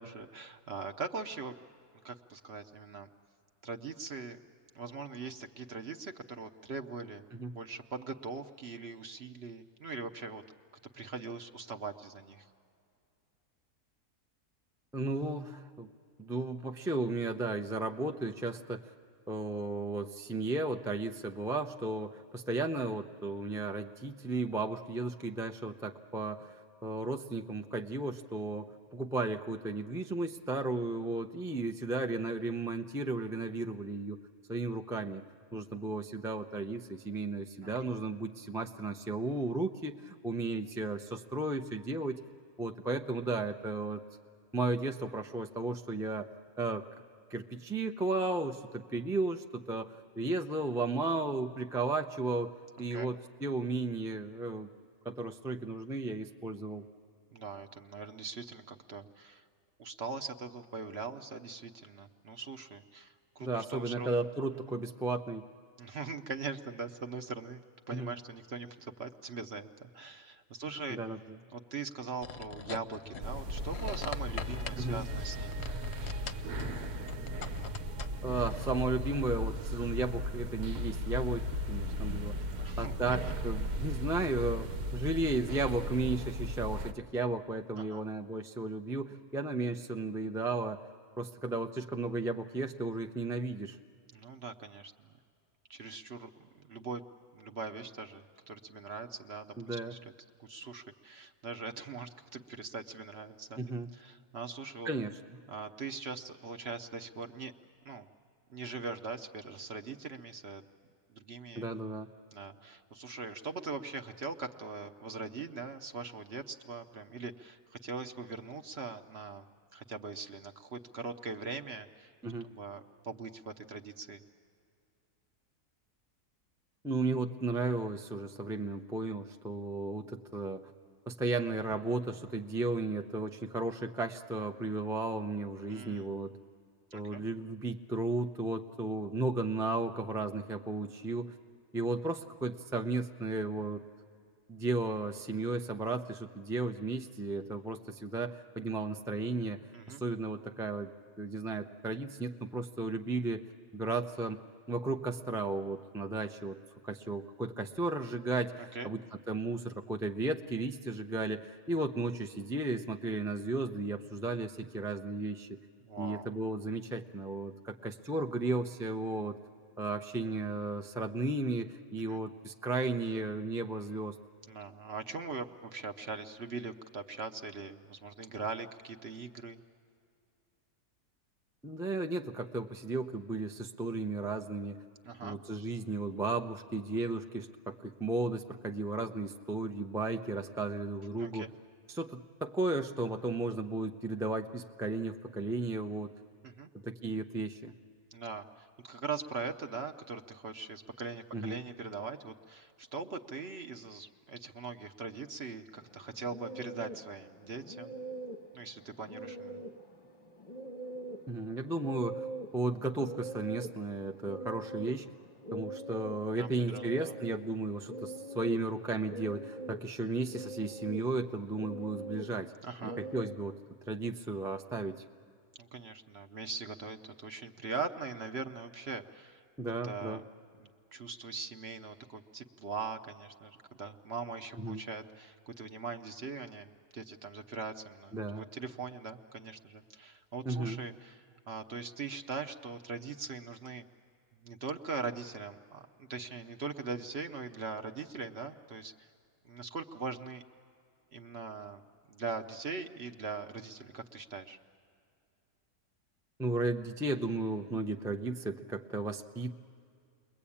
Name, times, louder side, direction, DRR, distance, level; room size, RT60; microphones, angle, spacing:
voice 1, 0.0-1.6 2.0-3.1 3.6-4.4 4.7-7.2 7.5-10.4 10.9-12.5 37.6-37.9 52.8-53.1 57.3-59.4 59.8-64.1 65.8-71.0 71.5-75.6 82.5-83.0 87.8-88.1 94.1-95.1 95.7-97.0 97.3-100.0 100.4-103.6 103.9-104.9 105.5-107.5 107.8-108.1 108.5-110.6 111.1-111.6 112.3-122.1 122.4-124.2 135.7-136.2 136.9-137.3 149.7-150.0 158.6-158.9 165.9-166.2 172.1-172.2 174.5-179.6 185.0-185.4 191.2-191.5 196.4-196.7 198.1-207.9 208.5-209.6 216.4-217.2 222.6-223.0 225.6-229.4 229.8-230.2 230.6-236.7 236.9-243.8 244.4-249.1 249.4-250.4 251.1-251.8 252.1-254.6, right 4 dB, 50° right, 6 dB, 1.0 m, -41 dB
voice 2, 14.9-15.9 16.2-18.8 19.3-34.2 34.5-35.2 35.5-42.2 42.6-44.0 44.5-46.3 46.6-47.0 47.3-52.5 52.8-54.7 55.0-56.8 63.4-65.4 67.9-68.1 70.9-71.4 74.8-75.0 78.2-82.4 82.8-90.8 91.2-93.8 99.6-99.9 103.6-103.9 104.8-105.1 111.5-112.1 122.2-122.5 126.8-130.7 131.1-136.4 136.9-141.3 141.7-143.8 144.5-149.7 150.0-153.4 153.7-154.4 154.7-159.0 159.3-165.6 166.0-169.4 169.8-174.2 181.6-184.8 185.2-191.4 191.9-196.1 196.8-197.7 201.3-201.6 211.3-212.2 212.5-215.1 215.5-222.5 223.1-223.6 223.9-225.0 229.6-230.2 234.6-234.8 238.1-238.4 240.4-240.8 256.4-259.5, right 2 dB, 5° right, 5 dB, 0.5 m, -34 dB
sound 1, 72.2-79.2, left 6 dB, 50° left, 0.9 m, -43 dB
sound 2, 73.2-86.9, equal, 75° right, 1.5 m, -36 dB
sound 3, 205.7-223.3, right 2 dB, 25° left, 0.9 m, -43 dB
30.0 x 22.0 x 8.6 m, 2.4 s
omnidirectional pair, 1.6 m